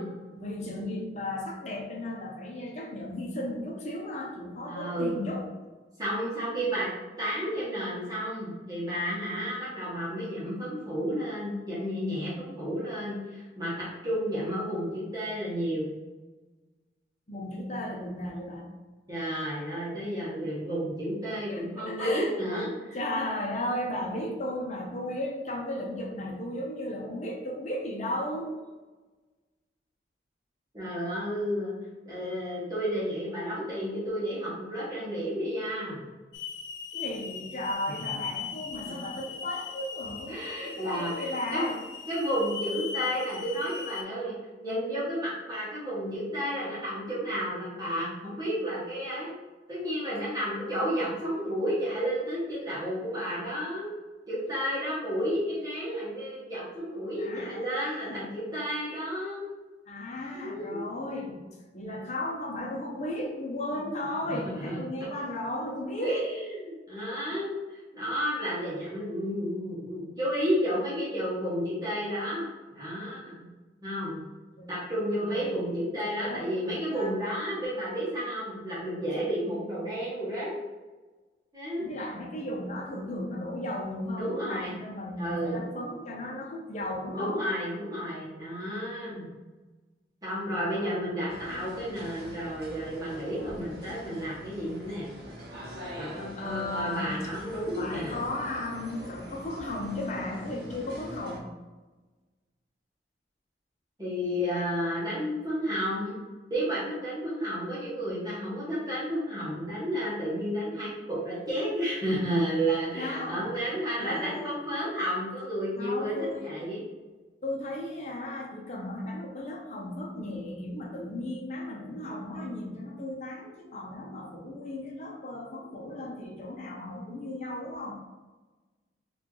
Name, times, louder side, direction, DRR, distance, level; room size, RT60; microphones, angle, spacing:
voice 1, 0.3-5.5 17.3-18.7 21.5-22.4 22.9-28.6 36.9-41.8 57.2-58.2 59.9-61.4 61.7-66.3 74.5-74.7 75.1-75.5 76.2-76.5 76.9-77.2 81.8-87.4 90.5-91.0 95.6-95.7 96.4-97.3 97.8-101.5 112.9-113.5 114.0-114.8 115.8-116.5 117.4-128.0, left 1 dB, 40° left, -1 dB, 0.7 m, -35 dB
voice 2, 4.7-5.2 6.0-6.9 7.2-16.0 19.1-23.0 30.7-31.7 32.0-36.1 38.0-38.1 38.8-39.0 40.3-41.8 42.1-44.3 44.6-49.3 49.7-53.9 54.3-59.5 60.3-60.8 63.8-63.9 64.2-64.8 66.0-67.5 67.9-72.5 72.7-73.5 73.8-74.2 74.7-80.6 81.5-81.9 84.1-84.7 85.2-85.6 87.1-89.3 90.2-95.1 95.9-98.2 104.0-106.1 106.5-116.8, equal, 20° right, -8 dB, 1.0 m, -32 dB
Hiss / Alarm, 36.3-44.0, left 6 dB, 75° left, 0.5 m, -39 dB
sound 1, 91.3-101.4, equal, 60° right, 0.9 m, -43 dB
4.1 x 2.5 x 3.0 m, 1.2 s
head